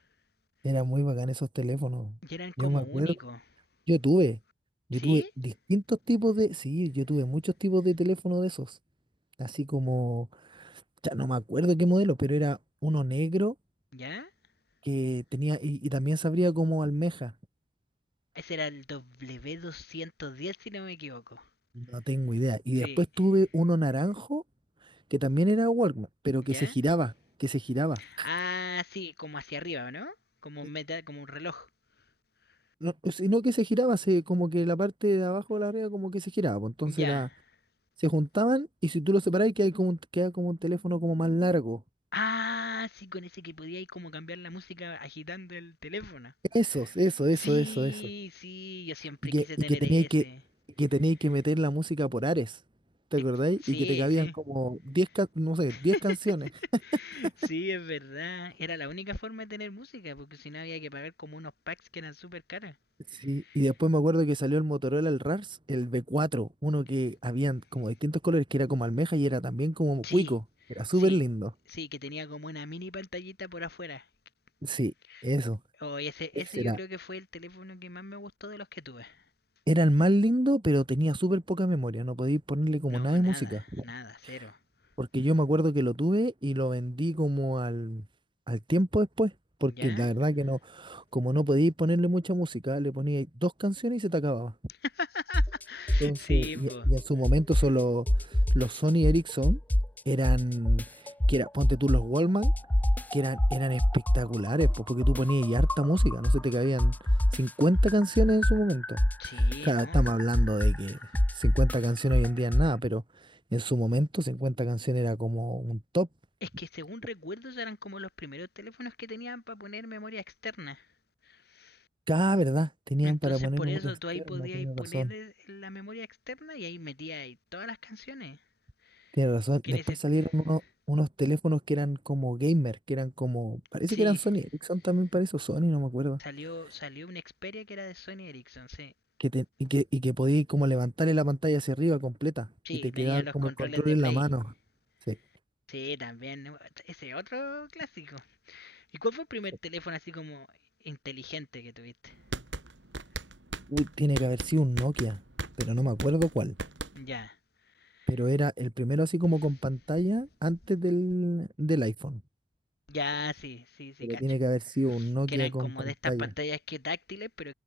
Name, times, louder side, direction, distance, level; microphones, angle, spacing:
voice 1, 0.6-2.1 2.6-3.1 3.9-4.4 4.9-8.8 9.4-13.5 14.8-17.3 21.8-24.4 25.1-27.1 27.4-28.3 32.8-37.3 38.0-41.8 46.5-48.0 49.3-50.2 50.8-52.6 53.1-56.4 63.1-70.4 70.8-71.5 74.6-74.9 75.2-75.6 76.6-76.8 79.7-83.6 84.2-84.5 85.0-88.0 88.5-89.3 89.6-94.5 96.0-99.6 100.1-102.5 103.1-109.0 109.3-111.0 111.3-116.1 122.1-125.1 129.2-130.6 130.9-136.2 139.2-142.5 142.8-144.4 145.1-145.2 153.7-155.2 155.6-156.5 158.1-162.2 164.0-165.7 166.1-166.3, right 1 dB, 25° right, 2.3 m, -27 dB
voice 2, 2.2-3.4 4.9-5.3 13.9-14.3 18.3-21.5 22.7-23.0 26.5-26.7 28.0-30.2 30.4-31.7 36.9-37.3 42.1-46.3 47.3-50.4 53.6-54.3 55.7-56.2 56.8-62.8 63.2-63.6 70.0-70.3 71.0-71.2 71.7-74.1 75.1-75.3 75.8-79.2 82.9-84.6 89.8-90.1 94.8-96.9 109.2-110.1 116.4-120.9 121.2-121.8 123.0-128.4 128.8-129.2 129.6-130.3 133.9-134.2 136.2-138.9 142.6-144.2 145.7-150.5 150.8-152.2 156.9-157.4 157.8-158.1 162.9-164.4 164.9-167.5, left 3 dB, 60° left, 3.0 m, -38 dB
sound 1, 95.3-95.6 95.9-97.8 98.1-100.0 100.2-102.2 102.4-106.5 106.8-112.7, left 1 dB, 10° left, 0.4 m, -24 dB
sound 2, 152.1-157.3, right 3 dB, 80° right, 3.6 m, -37 dB
head